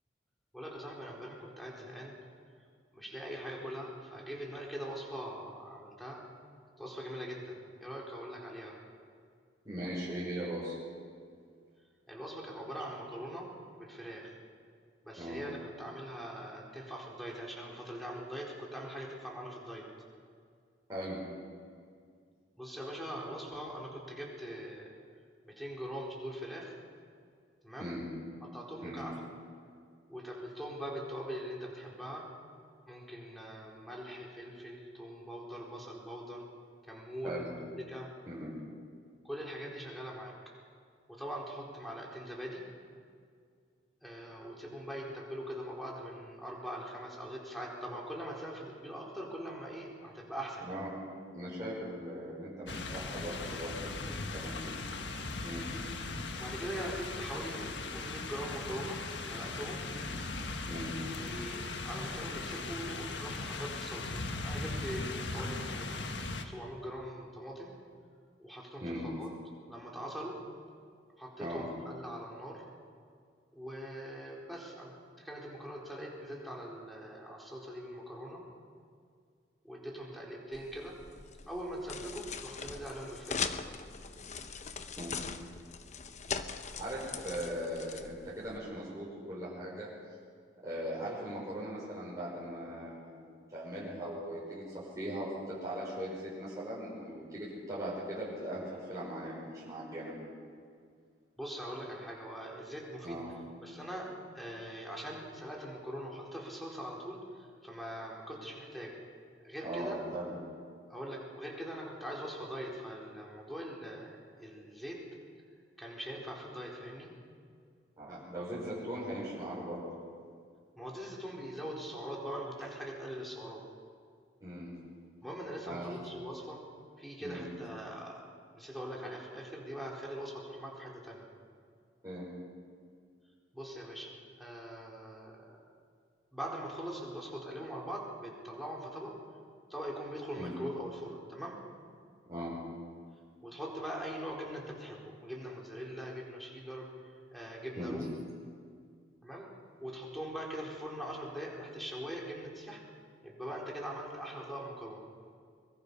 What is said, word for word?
بقول لك يا صاحبي، انا امبارح كنت قاعد زهقان ومش لاقي اي حاجه اكلها، فجه في دماغي كده وصفه عملتها. كانت وصفه جميله جدا، ايه رايك اقول لك عليها؟ ماشي، ايه هي الوصفة؟ الوصفه كانت عباره عن مكرونه بالفراخ. بس ايه، اه. انا كنت عاملها تنفع في الدايت يعني، عشان انا الفتره دي عامل دايت، فكنت عامل حاجه تنفع معانا في الدايت. حلو. بص يا باشا، الوصفه انا كنت جبت مئتين جرام صدور فراخ. تمام. امم. قطعتهم امم. مكعب وتبلتهم بقى بالتوابل اللي انت بتحبها. ممكن آه، ملح، فلفل، توم باودر، بصل باودر، كمون، حلو. بابريكا. امم. كل الحاجات دي شغالة معاك. وطبعا تحط معلقتين زبادي. آه، وتسيبهم بقى يتبلوا كده مع بعض من أربع لخمس أو ست ساعات. طبعا كل ما تسيبها في التتبيل أكتر كل ما إيه هتبقى أحسن يعني. اه، انا شايف ال- ان انت ماشي صح برضه في الوصفة اللي انت بتتكلم فيها. امم. بعد كده جبت حوالي خمسمية جرام مكرونة، سلقتهم امم. وعلى ما كانوا بيتسلقوا رحت حضرت الصلصة. أنا جبت حوالي مثلا سبعمية جرام طماطم وحطيتهم في امم. الخلاط لما اتعصروا. حطيتهم اه. في حلة على النار وبس. كانت المكرونة اتسلقت، نزلت على ال- على الصلصة دي بالمكرونة واديتهم تقليبتين كده. اول ما تسبكوا رحت نازل عليهم بالفراخ. عارف، آه انت كده ماشي مظبوط وكل حاجة. آه عارف المكرونة مثلا بعد ما تعملها وتيجي تصفيها وحطيت عليها شوية زيت مثلا وتيجي تحطها بعد كده بتلاقيها مفلفلة معاك مش معجنة. بص هقول لك على حاجه، هو الزيت مفيد. اه. بس انا آه عشان سلقت المكرونه وحطيتها في الصلصه على طول، فما ما كنتش محتاج غير اه، كده. حلو. اقول لك غير كده، انا كنت عايز وصفه دايت، فالموضوع ال- الزيت كان مش هينفع في الدايت، فاهمني؟ آه. لو زيت زيتون هيمشي معاك برضه. ما هو زيت الزيتون بيزود السعرات بقى، وانا كنت عايز حاجه تقلل السعرات. امم. المهم انا لسه ما انا خلصتش الوصفه. في كده امم. حته نسيت اقول لك عليها في الاخر، دي بقى هتخلي الوصفه تروح معاك في حته تانية. ايه. بص يا باشا، آه بعد ما تخلص الوصفة وتقلبهم على بعض بتطلعهم في طبق. طبق يكون بيدخل امم. الميكرويف أو الفرن، تمام. اه. وتحط بقى أي نوع جبنة أنت بتحبه، جبنة موتزاريلا، جبنة شيدر، آه جبنة امم. رومي. تمام. وتحطهم بقى كده في الفرن عشر دقايق تحت الشواية، الجبنة تسيح. يبقى بقى أنت كده عملت أحلى طبق مكرونة.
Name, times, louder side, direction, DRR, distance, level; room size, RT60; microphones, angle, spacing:
voice 1, 0.5-2.1 2.9-6.2 6.8-8.8 12.1-13.4 13.8-14.4 15.0-19.9 22.6-24.9 25.5-26.7 27.6-27.9 28.5-29.2 30.1-32.3 32.9-36.4 36.9-37.5 37.9-38.1 39.2-40.3 41.1-42.6 44.0-50.8 55.1-55.4 56.4-59.8 61.2-64.1 64.4-67.7 68.4-69.3 69.7-70.4 71.2-72.6 73.5-78.4 79.6-81.0 81.5-83.6 101.4-103.2 103.6-104.1 104.3-108.9 109.4-110.0 110.9-115.0 115.8-117.1 120.8-123.6 125.2-126.6 127.0-128.2 128.5-131.3 133.5-134.1 134.4-135.6 136.3-139.1 139.7-141.6 143.4-148.1 149.2-149.5 149.8-152.8 153.2-155.1, equal, ahead, -3 dB, 4.3 m, -42 dB
voice 2, 9.6-10.8 15.2-15.4 20.9-21.2 27.8-28.1 28.8-29.0 37.2-37.5 38.2-38.5 50.6-50.9 51.3-54.0 54.3-54.7 55.4-55.7 59.9-60.0 60.6-61.0 68.8-69.0 71.4-71.6 85.0-85.1 86.8-89.9 90.6-98.6 98.9-100.1 103.0-103.3 109.6-110.4 118.0-119.8 124.4-124.7 125.6-125.9 127.2-127.5 132.0-132.3 140.4-140.5 142.3-142.6 147.7-148.0, equal, 20° right, -8 dB, 5.5 m, -39 dB
sound 1, 52.7-66.5, left 3 dB, 75° left, 1.5 m, -39 dB
sound 2, 80.5-88.6, left 5 dB, 40° left, 0.9 m, -41 dB
23.0 x 23.0 x 5.6 m, 2.1 s
head